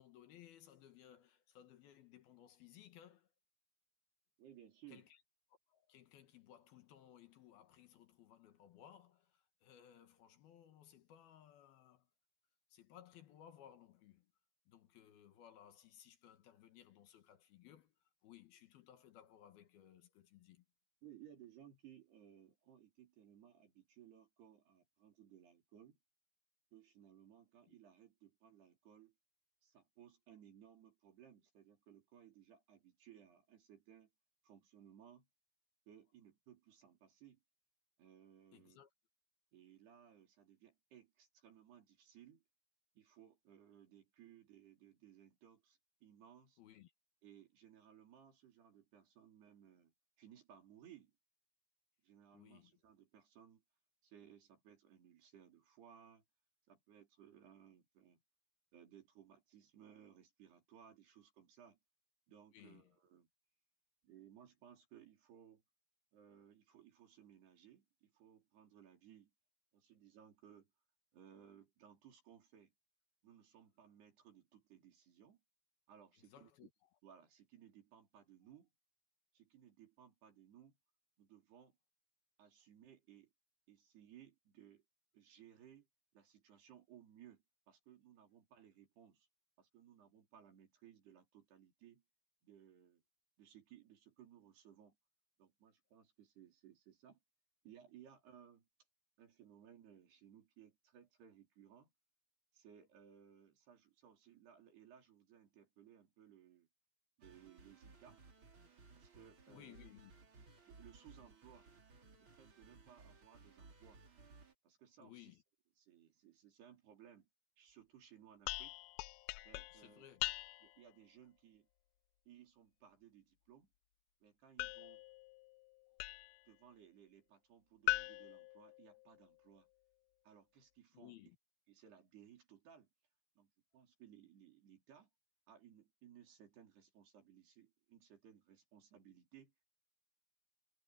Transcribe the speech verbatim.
moment donné, ça devient, ça devient une dépendance physique, hein. Oui, bien sûr. Quelqu'un quelqu'un qui boit tout le temps et tout, après il se retrouve à ne pas boire. Euh, franchement, c'est pas, c'est pas très beau à voir non plus. Donc euh, voilà, si, si je peux intervenir dans ce cas de figure, oui, je suis tout à fait d'accord avec euh, ce que tu dis. Oui, il y a des gens qui euh, ont été tellement habitués leur corps à prendre de l'alcool que finalement, quand ils arrêtent de prendre l'alcool, ça pose un énorme problème. C'est-à-dire que le corps est déjà habitué à un certain fonctionnement qu'il ne peut plus s'en passer. Euh, Exact. Et là, euh, ça devient extrêmement difficile. Il faut euh, des cures, des, des, des intox immenses. Oui, Et généralement, ce genre de personnes même euh, finissent par mourir. Généralement, ce oui, genre de personnes, c'est, ça peut être un ulcère de foie, ça peut être un- un- euh, des traumatismes respiratoires, des choses comme ça. Donc, euh, oui, et moi, je pense qu'il faut, euh, il faut, il faut se ménager, il faut prendre la vie en se disant que euh, dans tout ce qu'on fait, nous ne sommes pas maîtres de toutes les décisions. Alors, ce qui ne, exactement. voilà, ce qui ne dépend pas de nous, ce qui ne dépend pas de nous, nous devons assumer et essayer de gérer la situation au mieux parce que nous n'avons pas les réponses, parce que nous n'avons pas la maîtrise de la totalité de, de, ce, qui, de ce que nous recevons. Donc, moi, je pense que c'est c'est- c'est ça. Il y a, il y a un, un phénomène euh, chez nous qui est très, très récurrent. C'est euh, ça, je- ça aussi, là, là- et là, je voudrais interpeller un peu le, le, le Zika, parce que Oui, euh, oui, oui. le sous-emploi, le fait de ne pas avoir des emplois, parce que ça aussi, Oui, c'est c'est- c'est- c'est un problème, surtout chez nous en Afrique. Mais c'est euh, vrai. il y a des jeunes qui ils sont bardés de diplômes, mais quand ils vont devant les, les, les patrons pour demander de l'emploi, il n'y a pas d'emploi. Alors, qu'est-ce qu'ils font? Oui, Et c'est la dérive totale. Donc, je pense que les- les- l'État a une, une certaine responsabilité, une certaine responsabilité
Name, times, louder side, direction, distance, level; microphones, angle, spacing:
voice 1, 0.0-3.3 4.9-5.2 5.7-12.1 12.7-14.3 14.7-17.9 18.2-20.7 27.7-27.8 38.5-38.9 46.6-46.9 52.3-52.7 62.5-62.9 76.1-76.7 109.5-110.1 115.0-115.4 119.7-120.2 130.9-131.4, left 11 dB, 70° left, 3.2 m, -61 dB
voice 2, 4.4-5.1 21.0-26.0 26.7-29.1 29.6-34.1 34.4-35.3 35.9-37.4 38.0-38.8 39.5-42.4 43.0-46.6 47.2-51.1 52.0-53.6 54.0-56.2 56.7-58.2 58.7-61.8 62.3-63.3 64.0-65.6 66.1-69.3 69.7-70.7 71.1-72.7 73.2-75.4 75.9-76.5 77.0-78.7 79.3-80.8 81.2-81.8 82.4-83.3 83.7-84.8 85.1-85.9 86.1-89.3 89.6-92.0 92.4-93.0 93.4-95.0 95.4-97.2 97.6-98.7 99.2-101.9 102.5-106.7 107.2-108.2 108.9-109.8 110.7-111.7 112.2-114.0 114.6-115.3 115.8-117.3 117.6-118.8 119.4-120.1 120.6-121.7 122.3-123.7 124.2-125.0 126.5-129.7 130.2-131.1 131.7-132.9 133.4-135.1 135.5-139.5, right 9 dB, 75° right, 5.9 m, -62 dB
sound 1, 107.2-114.5, right 4 dB, 35° right, 3.2 m, -61 dB
sound 2, 118.5-120.8 124.6-126.5 127.9-129.3, left 19 dB, 90° left, 2.1 m, -42 dB
omnidirectional pair, 4.7 m